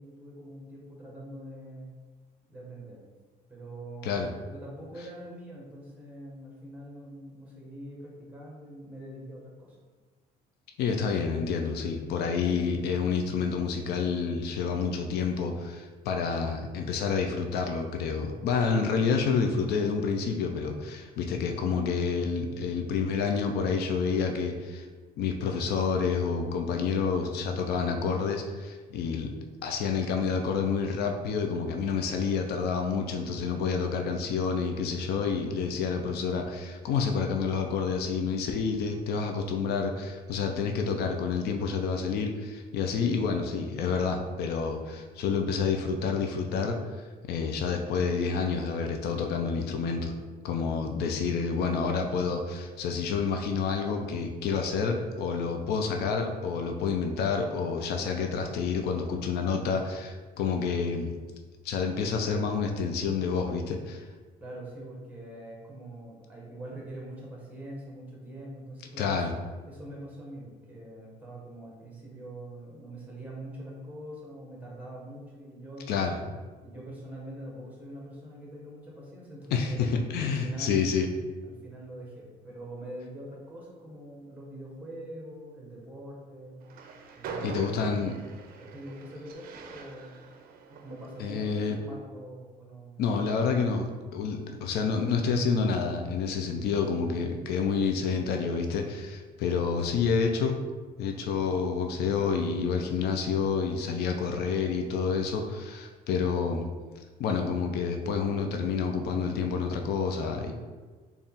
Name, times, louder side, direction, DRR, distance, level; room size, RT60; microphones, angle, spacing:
voice 1, 0.0-1.9 2.5-3.0 3.5-9.7 64.4-69.3 69.6-76.0 76.6-79.9 80.2-80.9 81.5-86.6 87.2-87.9 88.6-90.2 90.7-93.0, right 1 dB, 10° right, -3 dB, 1.2 m, -43 dB
voice 2, 10.8-24.9 25.2-29.3 29.6-46.8 47.2-50.1 50.4-61.1 61.6-64.0 69.0-69.3 75.9-76.2 79.5-81.1 87.4-88.1 91.2-91.8 93.0-93.9 94.1-100.6 101.0-106.7 107.2-110.5, left 5 dB, 70° left, 4 dB, 0.4 m, -28 dB
Train, 86.6-91.9, right 4 dB, 60° right, 0.5 m, -43 dB
4.0 x 2.3 x 3.6 m, 1.4 s
cardioid pair, 110°, 17 cm